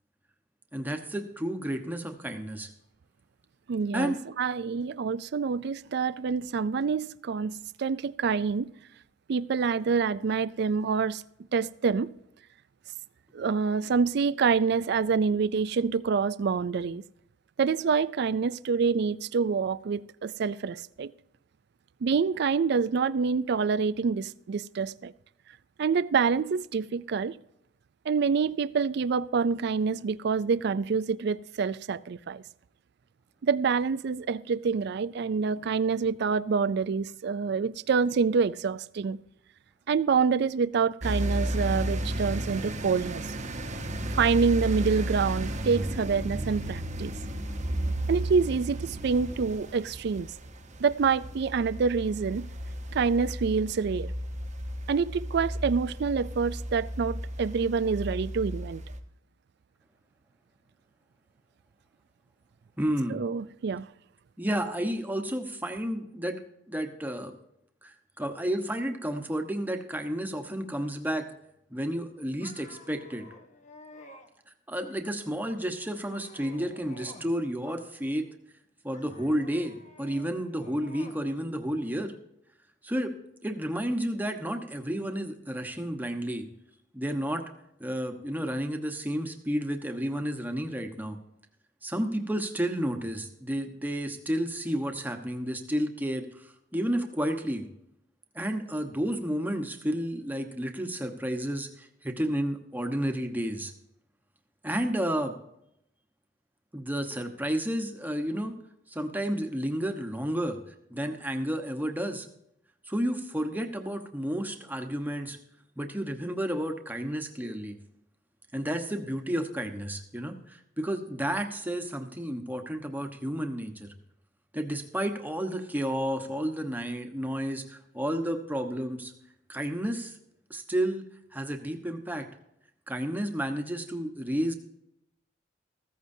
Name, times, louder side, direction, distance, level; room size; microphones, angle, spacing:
voice 1, 0.7-2.7 3.9-4.2 62.8-63.2 64.4-66.4 66.7-67.3 67.8-71.2 71.7-73.2 74.7-78.2 78.8-82.1 82.8-83.1 83.4-86.4 86.9-87.5 87.8-91.2 91.8-97.7 98.3-103.7 104.6-105.3 106.7-108.5 108.9-110.6 110.9-112.3 112.9-115.4 115.8-117.7 118.5-123.9 124.5-129.1 129.5-130.2 130.5-131.0 131.3-132.3 132.9-134.5, equal, 10° right, 1.1 m, -31 dB
voice 2, 3.7-8.7 9.3-11.2 11.5-12.1 13.3-17.0 17.6-21.1 22.0-25.1 25.8-27.3 28.1-32.4 33.4-39.2 39.9-43.2 44.2-47.1 48.1-50.3 50.8-52.5 52.9-54.1 54.9-58.8 63.1-63.9, right 5 dB, 60° right, 0.4 m, -27 dB
sound 1, 41.0-59.0, right 1 dB, 40° right, 0.9 m, -34 dB
sound 2, 72.4-74.3 74.8-75.3 75.7-77.3 77.6-78.3 78.9-81.2, left 1 dB, 40° left, 1.2 m, -51 dB
15.0 x 14.0 x 2.7 m
head